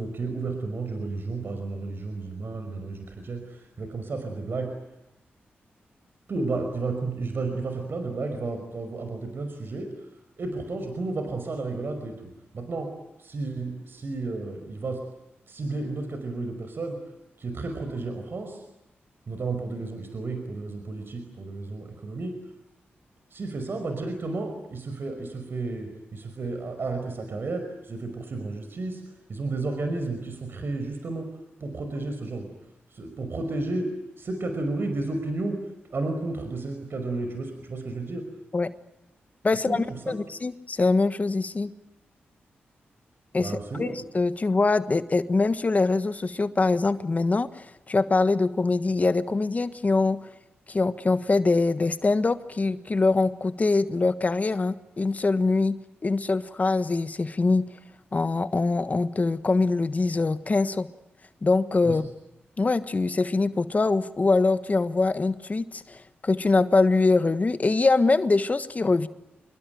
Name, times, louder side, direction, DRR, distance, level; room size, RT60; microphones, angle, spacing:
voice 1, 0.0-4.7 6.3-9.9 10.4-12.9 13.2-15.0 15.5-17.0 17.4-18.6 19.3-22.3 23.3-29.0 29.3-31.3 31.6-32.5 32.9-33.9 34.2-35.6 35.9-38.2 39.7-40.2 43.4-44.0 61.8-62.0, right 3 dB, 60° right, 6 dB, 5.3 m, -32 dB
voice 2, 39.4-41.7 43.3-50.3 50.7-55.8 56.0-57.7 58.1-60.9 61.4-62.1 62.6-69.1, left 3 dB, 35° left, 12 dB, 1.4 m, -23 dB
26.5 x 21.5 x 9.3 m, 0.89 s
cardioid pair, 70°, 4 cm